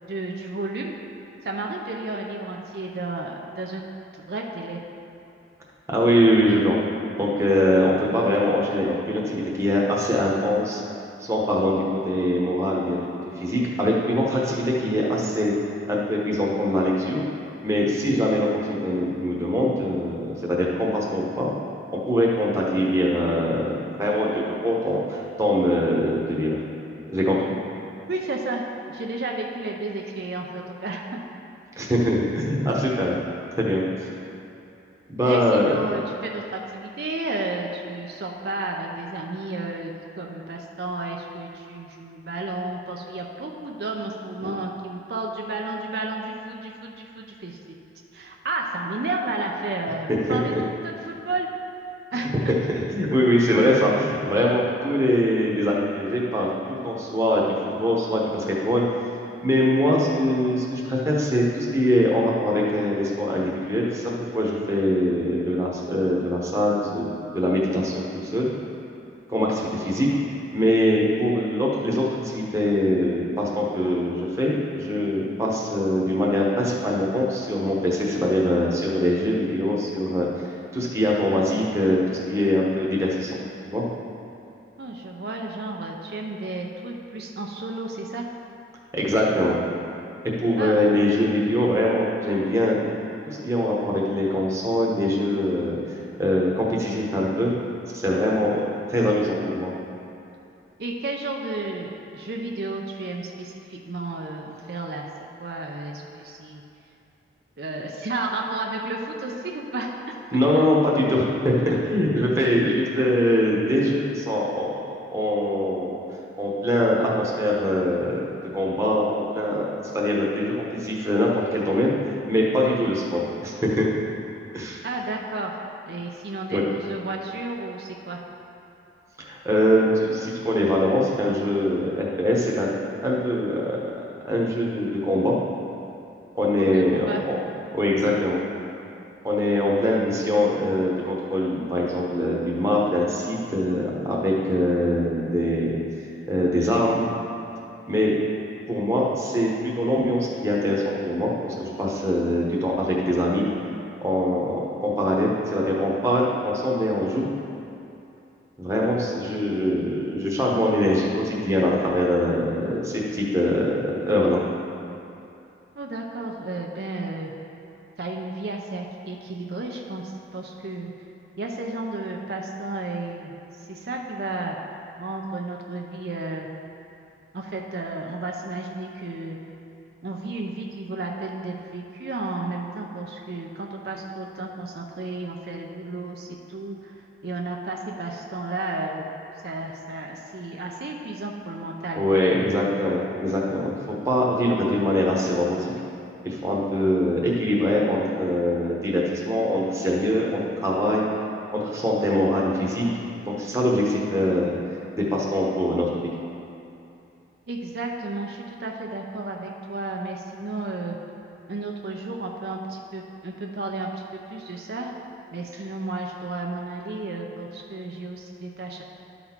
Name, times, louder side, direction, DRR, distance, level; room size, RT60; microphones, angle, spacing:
voice 1, 0.1-1.0 1.4-3.8 4.2-4.8 28.1-31.2 35.3-47.8 48.1-51.5 52.1-52.5 84.8-88.3 90.6-90.8 100.8-105.1 105.4-106.6 107.6-109.9 110.5-110.7 111.7-111.8 124.8-128.2 136.6-137.2 165.8-167.3 168.0-170.9 171.4-173.4 173.7-174.6 175.0-176.5 177.3-179.4 180.0-186.9 187.2-189.1 189.4-192.1 207.5-211.0 211.5-214.9 215.3-218.8, right 2 dB, 65° right, 1 dB, 0.6 m, -32 dB
voice 2, 5.9-6.8 7.2-10.8 11.2-13.0 13.4-15.5 15.9-17.2 17.6-21.5 22.1-26.6 27.1-27.4 31.8-33.1 33.6-33.8 35.1-35.7 44.4-44.5 50.3-50.6 52.7-58.8 59.4-68.5 69.3-70.1 70.5-83.4 83.6-83.8 88.9-89.6 90.4-92.8 93.3-95.8 96.2-97.5 97.9-99.7 110.3-114.7 115.1-116.0 116.4-118.2 118.5-119.7 119.9-121.9 122.3-123.9 124.5-124.8 126.5-126.6 129.2-132.7 133.0-133.8 134.2-135.4 136.3-137.4 137.7-138.4 139.2-145.8 146.3-147.0 147.9-148.1 148.7-153.4 154.0-157.3 158.6-164.4 192.0-193.8 194.0-195.7 196.2-201.0 201.5-202.9 203.3-204.5 204.9-206.1, left 1 dB, 15° right, -3 dB, 0.9 m, -23 dB
12.0 x 4.1 x 4.4 m, 2.7 s
head